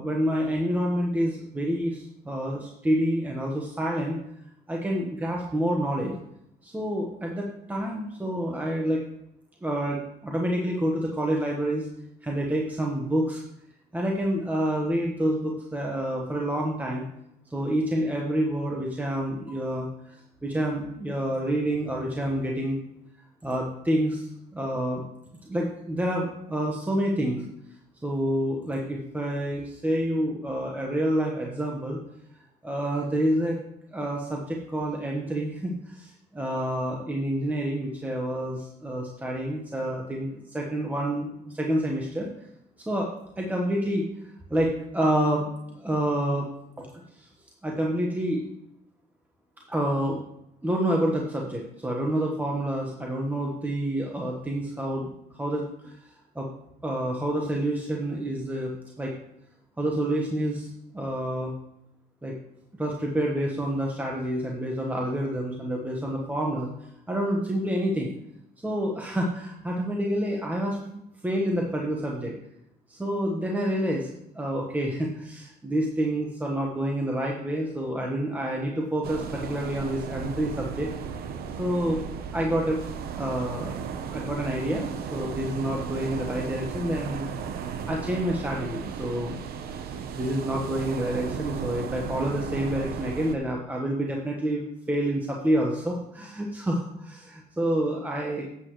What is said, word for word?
When my environment is very uh, steady and also silent, I can grasp more knowledge. So at that time, so I like uh, automatically go to the college libraries and I take some books and I can uh, read those books uh, for a long time. So each and every word which I'm uh, which I'm uh, reading or which I'm getting uh, things uh, like there are uh, so many things. So like if I say you uh, a real life example, uh, there is a, uh subject called M three uh, in engineering which I was uh, studying. So I think second one second semester. So I completely like uh, uh, I completely uh, don't know about that subject. So I don't know the formulas. I don't know the uh, things how how the uh, uh, how the solution is uh, like how the solution is uh, like it was prepared based on the strategies and based on the algorithms and the- based on the formulas. I don't know simply anything. So automatically I was failed in that particular subject. So then I realized, uh, okay, these things are not going in the right way. So I didn't. I need to focus particularly on this M three subject. So I got a, uh, I got an idea. So this is not going in the right direction. Then I changed my strategy. So this is not going in the right direction. So if I follow the same direction again, then I, I will be definitely fail in supply also. So so I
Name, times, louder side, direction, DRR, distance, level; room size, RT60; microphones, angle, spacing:
voice 1, 0.0-4.2 4.7-6.1 6.6-9.0 9.6-11.9 12.2-13.4 13.9-17.0 17.5-20.2 20.4-22.8 23.4-25.0 25.4-27.4 28.0-32.0 32.6-33.6 33.9-42.3 42.9-43.1 43.4-44.1 44.5-46.5 46.8-46.9 47.2-47.3 47.6-48.4 49.7-50.2 50.6-56.0 56.3-56.5 56.8-58.7 59.0-59.1 59.8-61.5 62.2-62.3 62.8-66.7 67.1-68.1 68.6-72.3 72.9-74.1 74.3-80.9 81.6-82.0 82.3-82.9 83.2-83.7 84.1-87.2 87.9-89.4 89.8-98.4, right 1 dB, 10° right, -1 dB, 1.2 m, -28 dB
sound 1, 79.0-93.4, right 7 dB, 65° right, 0.9 m, -35 dB
11.0 x 8.2 x 3.1 m, 0.81 s
cardioid pair, 110°, 17 cm